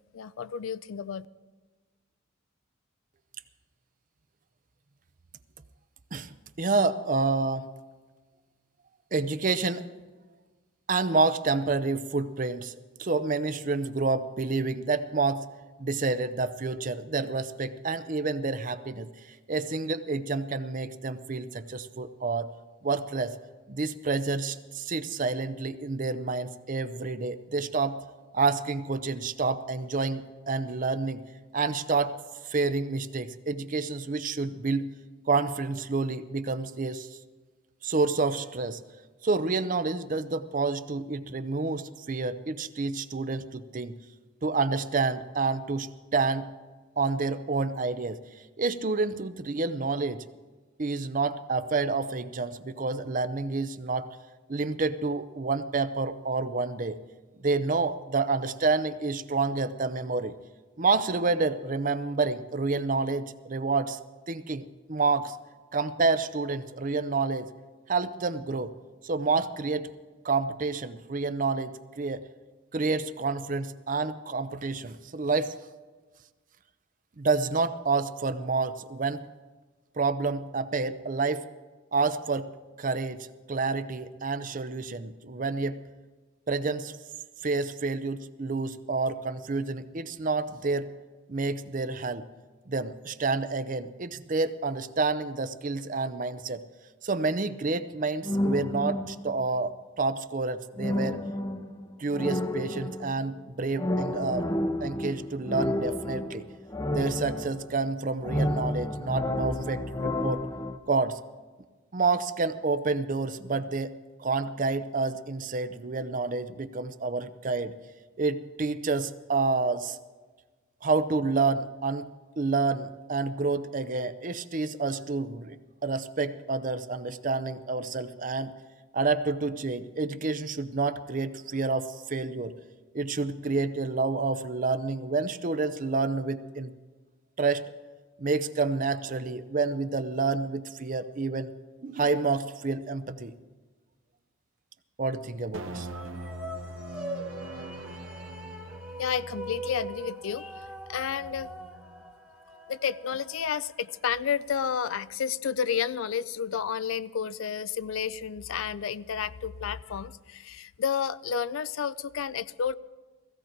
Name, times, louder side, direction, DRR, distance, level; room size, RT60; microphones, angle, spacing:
voice 1, 0.1-1.3 149.0-151.5 152.7-162.8, left 7 dB, 85° left, 17 dB, 0.4 m, -31 dB
voice 2, 6.6-7.7 9.1-9.8 10.9-12.7 13.0-15.4 15.8-19.1 19.5-22.5 22.8-23.3 23.7-28.0 28.3-31.2 31.5-32.2 32.4-34.9 35.3-37.1 37.8-38.8 39.2-44.0 44.4-46.5 47.0-48.2 48.6-50.2 50.8-54.1 54.5-57.0 57.4-60.3 60.8-64.0 64.3-65.4 65.7-67.5 67.9-68.7 69.0-69.9 70.2-72.2 72.7-75.5 77.2-79.3 80.0-81.4 81.9-82.5 82.8-85.8 86.5-87.0 87.4-90.9 91.3-92.2 92.7-96.6 97.0-101.2 102.0-104.5 104.8-106.5 106.9-110.4 110.9-111.2 111.9-113.9 114.2-117.7 118.2-120.0 120.8-122.1 122.4-128.5 128.9-132.5 132.9-136.7 137.4-137.6 138.2-141.5 141.8-143.3 145.0-145.9, right 3 dB, 40° right, 12 dB, 0.6 m, -28 dB
sound 1, 98.2-99.5 100.8-103.3 103.7-107.9 108.2-110.8, left 1 dB, 20° left, 0.7 m, -31 dB
sound 2, 145.5-152.0, right 1 dB, 75° right, 1.3 m, -43 dB
sound 3, 145.8-154.3, right 1 dB, 5° right, 1.3 m, -42 dB
16.5 x 16.0 x 4.5 m, 1.3 s
head